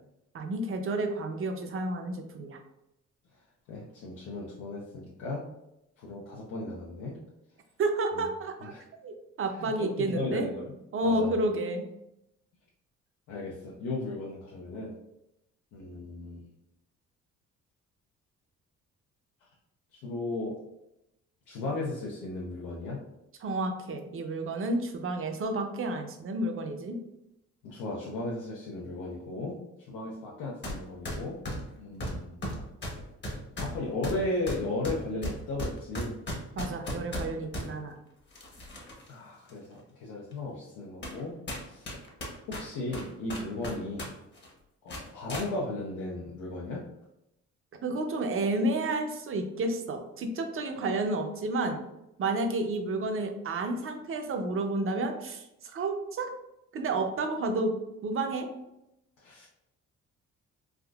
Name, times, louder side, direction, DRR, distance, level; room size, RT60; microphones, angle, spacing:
voice 1, 0.3-2.6 7.8-8.7 9.0-10.5 10.9-11.8 23.4-27.0 36.6-37.9 47.8-51.8 52.2-55.4 55.7-56.3 56.7-57.7 58.0-58.5, right 2 dB, 45° right, 5 dB, 0.6 m, -30 dB
voice 2, 3.7-5.4 6.0-7.2 8.2-8.3 8.7-8.8 9.6-11.4 13.3-14.9 15.7-16.4 19.9-20.5 21.5-23.0 27.6-29.6 29.9-31.4 31.8-32.4 33.6-36.1 39.1-41.4 41.6-41.9 42.5-44.1 44.8-46.8 59.2-59.5, left 2 dB, 85° left, -4 dB, 0.6 m, -36 dB
sound 1, 30.6-30.8 31.1-37.7 38.3-39.1 39.5-39.6 40.3-40.4 41.0-41.2 41.5-44.1 44.4-44.5 44.9-45.5, equal, 35° left, 1.0 m, -36 dB
3.6 x 2.5 x 2.3 m, 0.87 s
cardioid pair, 90°, 30 cm